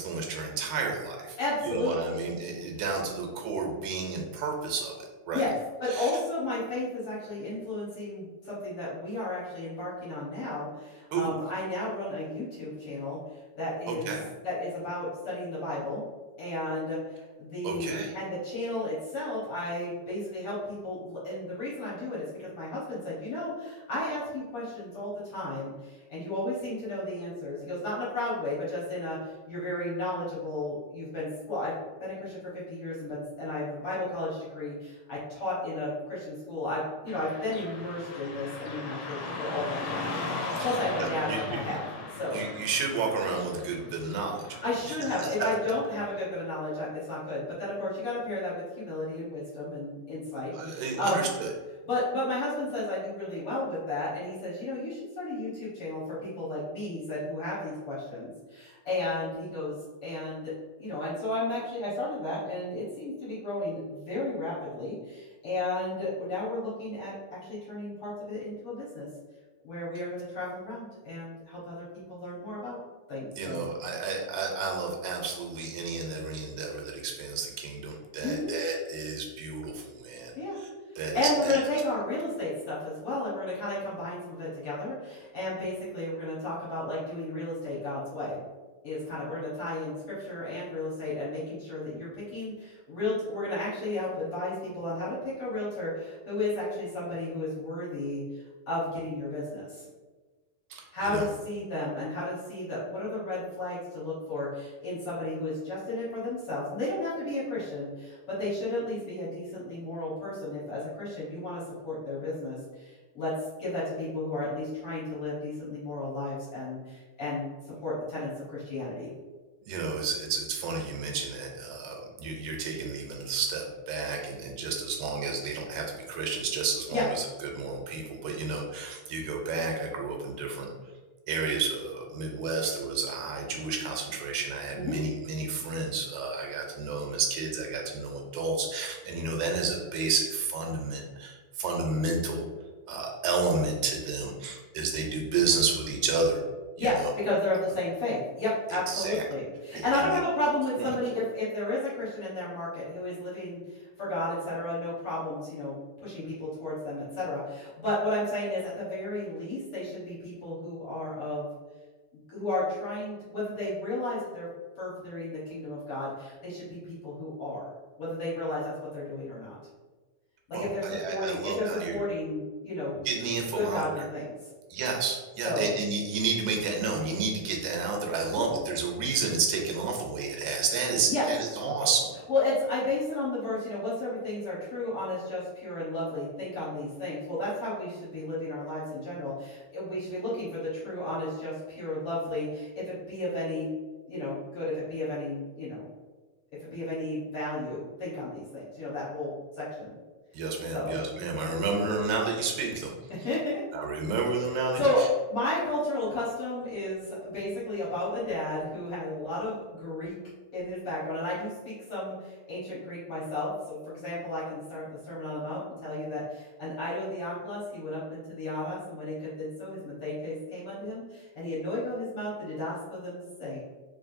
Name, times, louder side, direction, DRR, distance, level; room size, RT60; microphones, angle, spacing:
voice 1, 0.0-1.4 1.6-5.5 5.9-6.1 11.1-11.3 13.9-14.2 17.6-18.1 40.5-40.7 41.0-41.7 42.3-44.4 45.2-45.7 50.5-51.5 73.4-80.3 80.6-80.7 81.0-81.5 100.7-101.3 119.6-130.7 131.3-142.5 142.9-146.4 146.8-147.1 148.9-149.2 149.7-149.8 150.1-150.2 150.8-150.9 170.5-172.0 173.1-174.0 174.7-182.1 200.3-202.9 203.7-205.1, right 4 dB, 80° right, 1 dB, 2.0 m, -31 dB
voice 2, 1.4-2.2 5.3-5.5 5.8-13.2 13.6-14.1 14.4-16.0 16.4-17.0 17.4-29.2 29.5-31.7 32.0-41.8 42.2-42.4 44.5-51.3 51.9-59.7 60.0-60.5 60.8-67.1 67.5-69.1 69.6-72.8 73.1-73.7 78.2-78.6 80.4-80.6 81.1-88.4 88.8-98.2 98.7-99.9 100.9-113.3 113.6-117.5 117.8-119.1 126.9-127.0 134.7-135.0 146.8-155.8 156.0-161.6 162.3-164.5 164.8-167.6 168.0-169.6 170.5-172.9 173.5-174.4 175.4-175.8 178.2-178.5 181.1-181.3 182.3-193.7 194.1-195.9 196.6-200.0 200.7-201.0 203.1-203.6 204.8-210.1 210.5-223.6, left 2 dB, 60° left, -8 dB, 1.7 m, -33 dB
Car passing by / Traffic noise roadway noise, 37.1-46.1, left 3 dB, 80° left, 1.8 m, -38 dB
4.3 x 3.2 x 2.5 m, 1.3 s
omnidirectional pair, 3.4 m